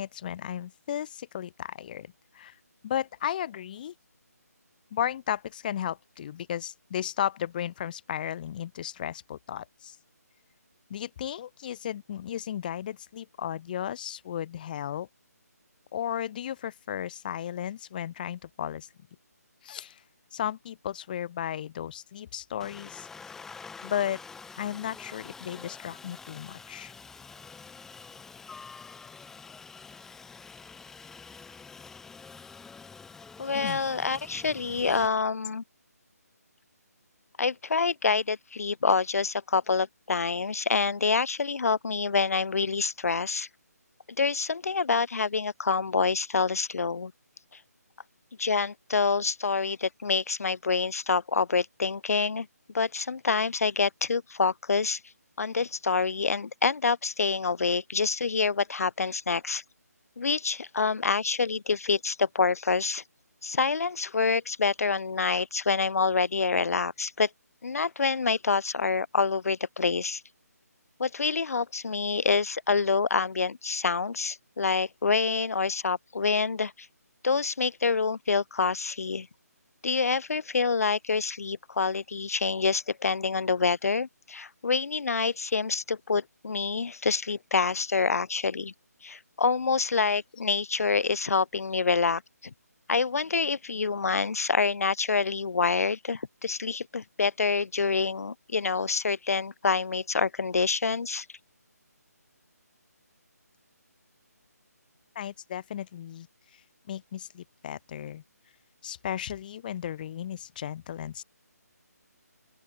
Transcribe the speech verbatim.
It's when I'm physically tired. But I agree, boring topics can help too because they stop the brain from spiraling into stressful thoughts. Do you think using, using guided sleep audios would help? Or do you prefer silence when trying to fall asleep? Some people swear by those sleep stories, but I'm not sure if they distract me too much. Well, actually, um, I've tried guided sleep audios a couple of times, and they actually help me when I'm really stressed. There's something about having a calm voice tell a slow, gentle story that makes my brain stop overthinking. But sometimes I get too focused on the story and end up staying awake just to hear what happens next, which um, actually defeats the purpose. Silence works better on nights when I'm already relaxed, but not when my thoughts are all over the place. What really helps me is a low ambient sounds like rain or soft wind. Those make the room feel cozy. Do you ever feel like your sleep quality changes depending on the weather? Rainy nights seems to put me to sleep faster actually, almost like nature is helping me relax. I wonder if humans are naturally wired to sleep better during, you know, certain climates or conditions. Nights definitely make me sleep better, especially when the rain is gentle and s-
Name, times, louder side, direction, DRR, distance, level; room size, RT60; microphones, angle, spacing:
voice 1, 0.0-2.5 2.8-3.9 4.9-10.0 10.9-15.1 15.9-18.9 19.6-20.0 20.3-23.1 23.8-24.2 24.6-26.9 33.5-33.8 105.1-106.3 106.9-108.2 108.8-111.2, left 10 dB, 30° left, 6.9 m, -34 dB
Aircraft, 22.6-35.1, left 5 dB, 5° left, 5.9 m, -47 dB
voice 2, 33.4-35.6 37.4-43.5 44.2-47.1 47.5-47.6 48.4-52.5 52.7-59.6 60.2-63.0 63.4-67.3 67.6-70.2 71.0-76.9 77.2-79.3 79.8-88.7 89.0-92.5 92.9-101.4, left 4 dB, 60° left, 1.8 m, -27 dB
open air
figure-of-eight pair, 160°, 9 cm